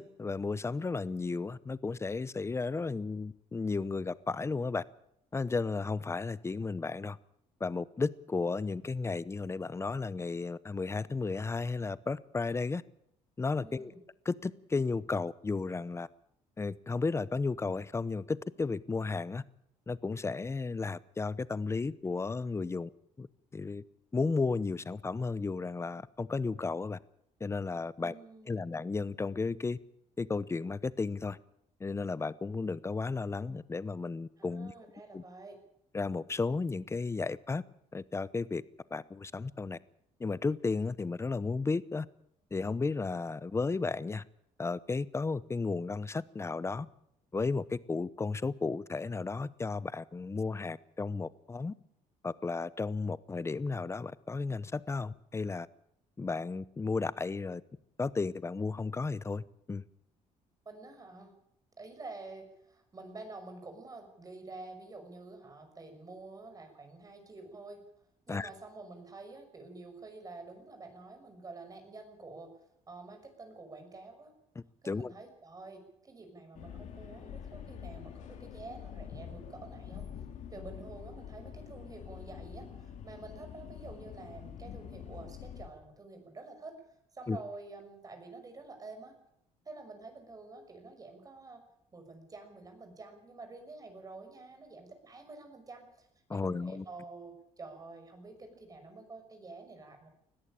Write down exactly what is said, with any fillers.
và mua sắm rất là nhiều á, nó cũng sẽ xảy ra rất là nhiều người gặp phải luôn á bạn. Á, cho nên là hông phải là chỉ mình bạn đâu. Và mục đích của những cái ngày như hồi nãy bạn nói là ngày, à, mười hai tháng mười hai hay là Black Friday á, nó là cái kích thích cái nhu cầu, dù rằng là, ờ, hông biết là có nhu cầu hay không nhưng mà kích thích cái việc mua hàng á, nó cũng sẽ làm cho cái tâm lý của người dùng, thì muốn mua nhiều sản phẩm hơn dù rằng là không có nhu cầu á bạn. Cho nên là bạn chỉ là nạn nhân trong cái cái cái câu chuyện marketing thôi, cho nên là bạn cũng cũng đừng có quá lo lắng để mà mình cùng nhau À, ra là vậy. ra một số những cái giải pháp, ờ, cho cái việc mà bạn mua sắm sau này. Nhưng mà trước tiên á thì mình rất là muốn biết á, thì hông biết là với bạn nha, ờ, cái có một cái nguồn ngân sách nào đó với một cái cụ con số cụ thể nào đó cho bạn mua hàng trong một tháng, hoặc là trong một thời điểm nào đó bạn có cái ngân sách đó hông? Hay là bạn mua đại rồi có tiền thì bạn mua, hông có thì thôi? Ừm. Mình á hả? Ý là mình ban đầu mình cũng, ơ, ghi ra ví dụ như á hả, tiền mua á là khoảng hai triệu thôi, À. nhưng mà xong rồi mình thấy á, kiểu, nhiều khi là đúng là bạn nói mình, gọi là, nạn nhân của, ờ, marketing, của quảng cáo á. Ừm, Cái đúng mình rồi. thấy, trời ơi, cái dịp này mà mình hông mua á, hông biết có khi nào mà có được cái giá nó rẻ được cỡ này hông? Kiểu, bình thường á, mình thấy mấy cái thương hiệu, ờ, giày á, mà mình thích á, ví dụ như là cái thương hiệu của Skechers là một thương hiệu mình rất là thích, xong Ừm. rồi, ừm, tại vì nó đi rất là êm á, thế là mình thấy bình thường á, kiểu, nó giảm có mười phần trăm, mười lăm phần trăm, nhưng mà riêng cái ngày vừa rồi á nha, nó giảm tới ba mươi lăm phần trăm. Cái Ôi mình nghĩ: ôi! "Ồ, trời ơi, hông biết đến khi nào nó mới có cái giá này lại."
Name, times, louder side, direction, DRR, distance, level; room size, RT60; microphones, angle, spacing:
voice 1, 0.0-4.8 5.3-7.2 7.6-12.8 13.4-13.9 14.2-16.1 16.6-19.4 19.9-22.9 23.2-23.3 23.5-23.8 24.1-27.0 27.4-28.1 28.5-29.8 30.2-31.4 31.8-34.7 35.1-35.2 35.9-37.6 37.9-38.6 38.9-39.8 40.2-42.1 42.5-44.2 44.6-46.9 47.3-51.7 52.2-55.7 56.2-57.6 58.0-59.8 68.3-68.5 74.6-75.1 87.3-87.4 96.3-96.9, left 4 dB, 20° left, 18 dB, 0.9 m, -34 dB
voice 2, 13.6-14.0 28.0-28.7 34.4-35.6 60.7-61.3 61.8-67.8 68.3-72.5 72.9-74.3 74.8-80.1 80.5-89.1 89.6-91.6 91.9-100.1, right 3 dB, 30° right, 6 dB, 6.0 m, -48 dB
sound 1, 76.5-85.7, left 8 dB, 70° left, 3.1 m, -46 dB
20.5 x 14.5 x 8.8 m, 0.75 s
cardioid pair, 105°, 13 cm